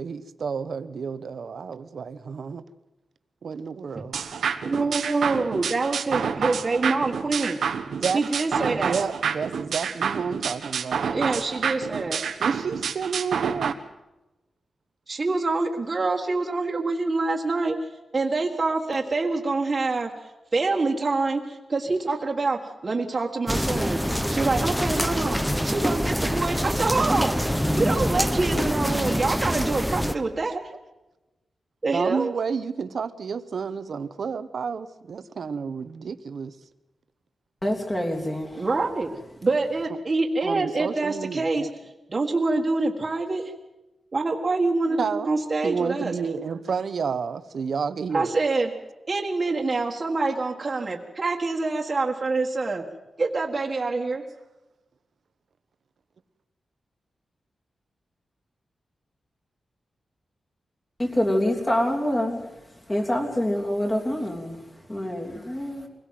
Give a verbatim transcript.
He stole her dildo. I was like, huh? What in the world? No, that was his, his baby mom, Queen. That, she did say that. Yep, that's exactly who I'm talking about. Yeah, she did say that. Is she still on here? She was on, girl, she was on here with him last night, and they thought that they was going to have family time, because he talking about, let me talk to my son. She's like, okay, mom. She's like, that's the boy. I said, hold on. We don't let kids in our room. Y'all got to do it properly with that. The, the only way you can talk to your son is on Clubhouse. That's kind of ridiculous. That's crazy. Right. But if, and if that's the case, don't you want to do it in private? Why, why do you want to no, do it on stage with us? In front of y'all, so y'all can hear. I said, any minute now, somebody going to come and pack his ass out in front of his son. Get that baby out of here. He could at least call her and talk to him over the phone. Like,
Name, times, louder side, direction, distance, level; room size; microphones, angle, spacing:
voice 1, 0.0-2.6 3.4-4.2 7.9-8.2 8.7-11.0 12.4-13.8 31.9-36.5 40.4-41.7 44.9-45.3 45.6-48.4, right 6 dB, 60° right, 1.0 m, -30 dB
sound 1, 4.1-13.7, right 6 dB, 85° right, 1.2 m, -28 dB
voice 2, 4.6-7.6 8.1-9.0 11.1-12.2 15.1-17.8 18.1-20.1 20.5-24.0 24.3-27.4 27.7-30.6 31.8-32.3 38.6-41.7 42.1-43.5 44.1-46.1 48.1-48.7 49.1-52.8 53.2-54.2, right 3 dB, 30° right, 1.7 m, -26 dB
sound 2, 23.5-30.1, equal, ahead, 0.8 m, -25 dB
voice 3, 37.6-38.7 61.0-62.4 62.9-64.6 64.9-65.9, left 1 dB, 20° left, 3.2 m, -26 dB
23.5 x 17.0 x 7.7 m
wide cardioid pair, 155°, 0 cm